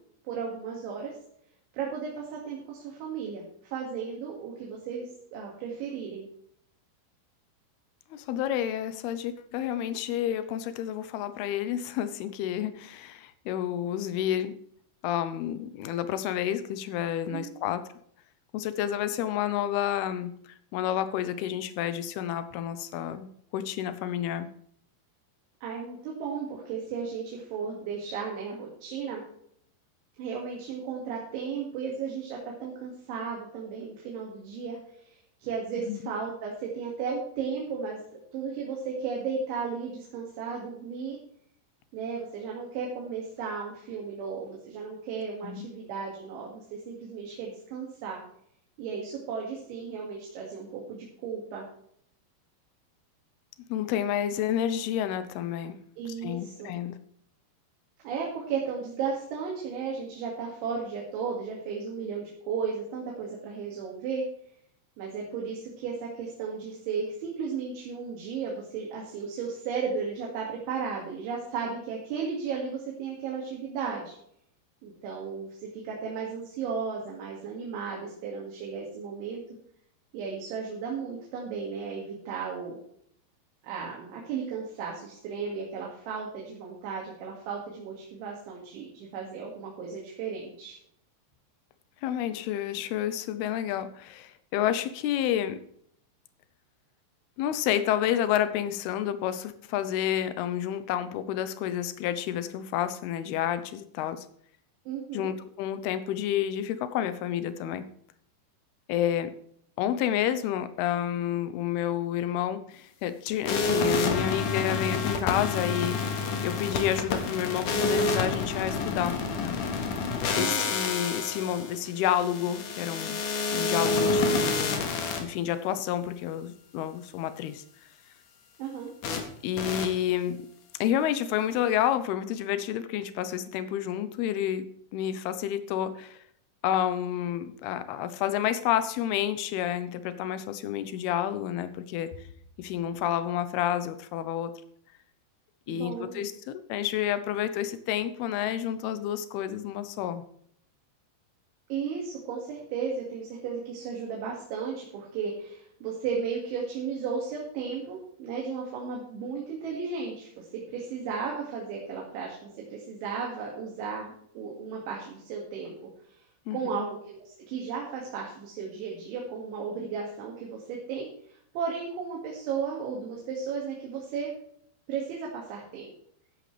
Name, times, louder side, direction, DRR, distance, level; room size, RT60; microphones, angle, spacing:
voice 1, 0.2-1.1 1.7-6.3 17.3-17.5 25.6-29.2 30.2-34.8 35.0-41.2 41.9-48.2 48.8-51.7 56.0-56.7 58.0-64.2 65.0-74.2 74.8-79.4 80.1-82.8 83.6-90.8 104.9-105.3 120.3-120.7 128.6-128.9 145.7-146.2 151.7-165.9 166.5-167.2 167.5-174.3 174.9-175.9, right 6 dB, 85° right, -2 dB, 4.6 m, -35 dB
voice 2, 8.1-14.5 15.0-17.8 18.5-23.3 23.5-24.5 35.9-36.1 45.4-45.7 53.7-55.8 56.1-57.0 92.0-95.6 97.4-104.3 105.1-107.8 108.9-109.3 109.8-119.6 120.4-123.2 123.5-127.6 129.4-130.5 130.8-136.2 136.6-142.1 142.6-144.5 145.7-150.2 166.5-166.9, left 11 dB, 75° left, 11 dB, 2.5 m, -30 dB
sound 1, 113.5-125.2 129.0-129.2 129.6-129.9, left 3 dB, 60° left, 2.5 m, -28 dB
14.5 x 9.9 x 3.3 m, 0.65 s
omnidirectional pair, 5.2 m